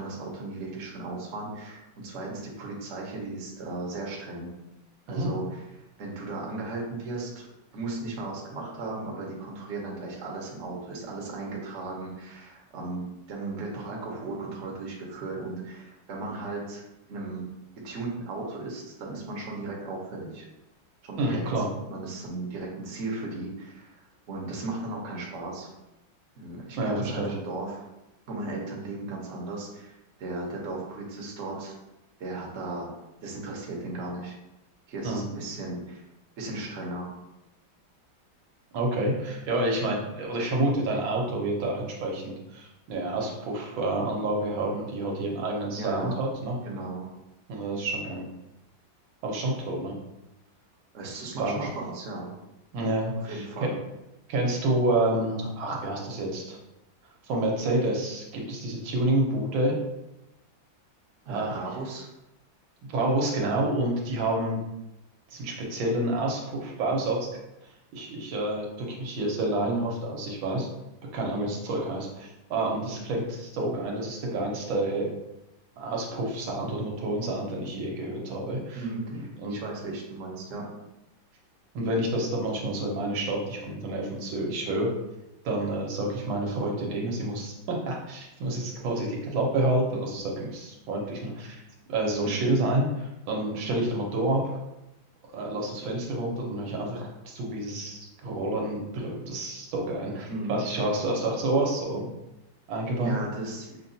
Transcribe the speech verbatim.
das Auto in die Wege schön ausfahren. Und zweitens, die Polizei hier, die ist, äh, sehr streng. Mhm. Also, wenn du da angehalten wirst, du musst nicht mal was gemacht haben, aber die kontrollieren dann gleich alles im Auto. Ist alles eingetragen? Ähm, dann wird noch Alkoholkontrolle durchgeführt und wenn man halt in 'nem getunten Auto ist, dann ist man schon direkt auffällig. Schon Mhm, direkt. klar. Man ist dann direkt 'n Ziel für die und das macht dann auch keinen Spaß. Hm, ich Ja, kenne das halt verständlich. vom Dorf, wo meine Eltern leben, ganz anders. Der der Dorfpolizist dort, der hat da das interessiert den gar nicht. Hier ist es 'n Mhm. bisschen bisschen strenger. Okay. Ja, ich meine oder ich vermute, dein Auto wird auch entsprechend 'ne Auspuffanlage äh, Anlage haben, die halt ihren eigenen Sound Ja, hat, ne? genau. Ja, das ist schon geil. Aber schon toll, ne? Es es macht schon Beim Spaß, ja. Ja. Auf jeden Ke Fall. kennst du, ähm ach, wie heißt das jetzt? Von Mercedes gibt es diese Tuningbude. Äh, Äh, ich Brabus? Brabus, genau, und die haben diesen speziellen Auspuff-Bausatz. Ich ich, äh, drücke mich hier sehr laienhaft aus, ich weiß. Keine Ahnung, wie das Zeug heißt. Ähm, das klingt so geil, das ist der geilste Auspuff-Sound oder Motoren-Sound, den ich je gehört habe. Mhm. Ich Und weiß, welchen du meinst, ja. und wenn ich das dann manchmal so in meine Stadt, ich komme in der Nähe von Zürich, höre, dann, äh, sage ich meiner Freundin immer, sie muss sie muss jetzt quasi die Klappe halten, also sage ich freundlich, ne? Äh, soll still sein. Dann stelle ich den Motor ab, äh, lasse das Fenster runter, dann höre ich einfach zu, wie dieses Rollen brüllt. Das ist so geil. Weiß Mhm. nicht, hast du hast du auch so was so eingebaut? Ja, das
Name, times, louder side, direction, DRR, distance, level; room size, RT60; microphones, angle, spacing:
voice 1, 0.0-4.5 5.1-5.6 6.0-7.3 7.7-16.8 17.1-17.5 17.8-20.5 21.0-21.4 21.9-25.7 26.4-27.8 28.3-31.7 32.2-32.9 33.2-34.3 34.9-36.0 36.4-37.1 45.8-46.2 46.6-47.2 50.9-52.3 53.2-53.7 61.3-62.1 78.8-80.7 92.2-92.4 100.3-100.8 103.0-103.8, right 2 dB, 50° right, -2 dB, 0.9 m, -36 dB
voice 2, 21.2-21.7 26.8-27.3 35.0-35.2 38.7-46.6 47.5-48.3 49.2-49.9 51.4-51.7 52.7-53.7 54.3-56.6 57.3-59.8 61.3-61.6 62.9-64.6 65.3-67.3 67.9-70.7 71.1-75.1 75.8-79.6 81.7-84.9 85.4-91.6 91.9-94.5 95.3-102.1 102.7-103.2, right 1 dB, 80° right, -1 dB, 1.6 m, -28 dB
5.8 x 2.2 x 2.7 m, 0.92 s
omnidirectional pair, 2.2 m